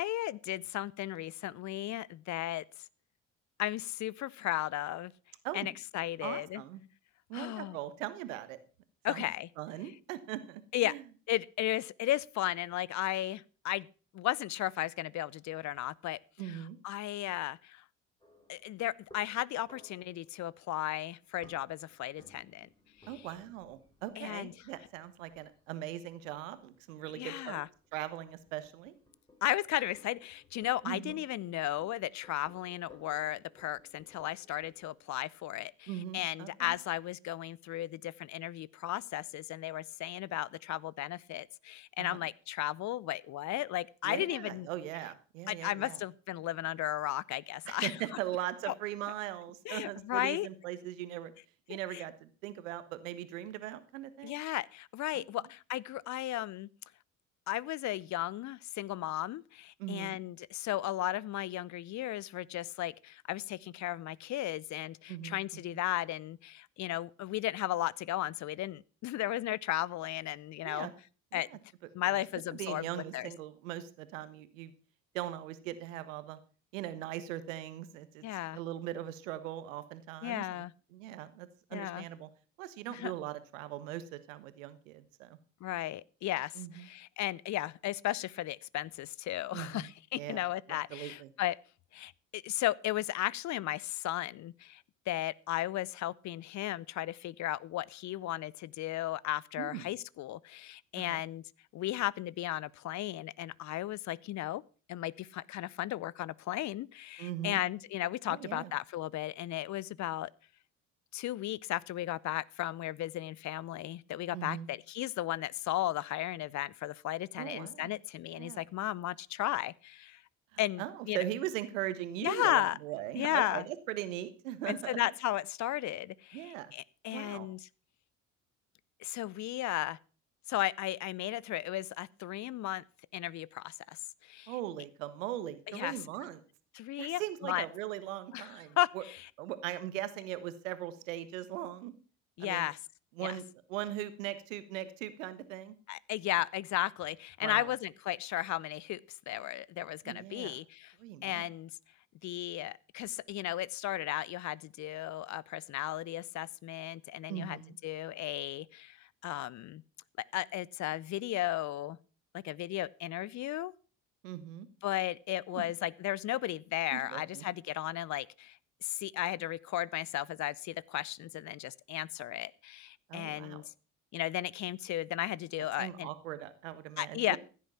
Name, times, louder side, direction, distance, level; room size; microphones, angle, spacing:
voice 1, 0.0-2.6 3.6-5.1 5.5-6.6 7.3-7.8 9.0-9.5 10.7-10.9 11.3-13.9 14.1-17.8 18.5-22.7 23.0-23.3 24.2-24.5 27.1-27.7 29.4-44.7 45.5-48.0 48.7-48.8 49.6-50.5 51.7-52.0 54.2-56.7 57.5-70.9 71.3-71.5 71.9-72.9 73.1-73.3 78.2-78.6 80.2-80.7 81.7-82.0 82.9-83.1 85.6-91.6 91.9-101.5 101.7-104.6 104.9-110.3 111.1-120.2 120.6-121.2 122.2-122.8 123.2-123.6 124.7-127.7 129.0-130.0 130.5-132.8 133.1-134.0 134.2-134.5 135.7-136.0 136.7-137.7 138.3-139.3 142.4-142.8 143.2-143.4 145.9-150.9 151.2-151.7 152.2-159.8 160.3-162.0 162.3-163.7 164.8-173.6 174.1-176.1 177.0-177.4, left 14 dB, 50° left, 0.6 m, -35 dB
voice 2, 6.2-6.8 7.3-8.6 9.1-9.2 9.6-11.0 16.4-16.8 23.1-27.6 27.9-28.9 30.8-31.2 35.9-36.7 42.0-42.2 44.0-46.0 47.6-51.3 51.7-54.4 55.1-55.2 59.8-60.2 65.1-65.8 70.6-70.9 71.3-71.4 72.1-72.2 72.5-74.7 75.1-76.4 76.7-78.2 78.5-80.6 80.9-82.3 82.6-85.3 86.6-86.9 89.5-90.4 90.7-91.3 99.6-99.8 101.0-101.2 107.2-107.6 108.3-108.7 114.3-114.7 117.4-117.9 118.4-118.6 120.5-125.0 126.3-126.7 127.1-127.5 134.5-136.4 137.0-139.0 139.4-141.9 142.4-142.7 143.2-143.4 143.7-145.7 147.4-147.7 150.0-150.6 151.0-151.5 157.3-157.8 164.2-164.7 165.5-165.6 166.9-167.5 173.1-173.6 175.8-177.4, right 13 dB, 80° right, 1.4 m, -40 dB
sound 1, 18.2-35.7, left 2 dB, 10° left, 5.7 m, -62 dB
15.0 x 8.4 x 5.7 m
hypercardioid pair, 55°, 38 cm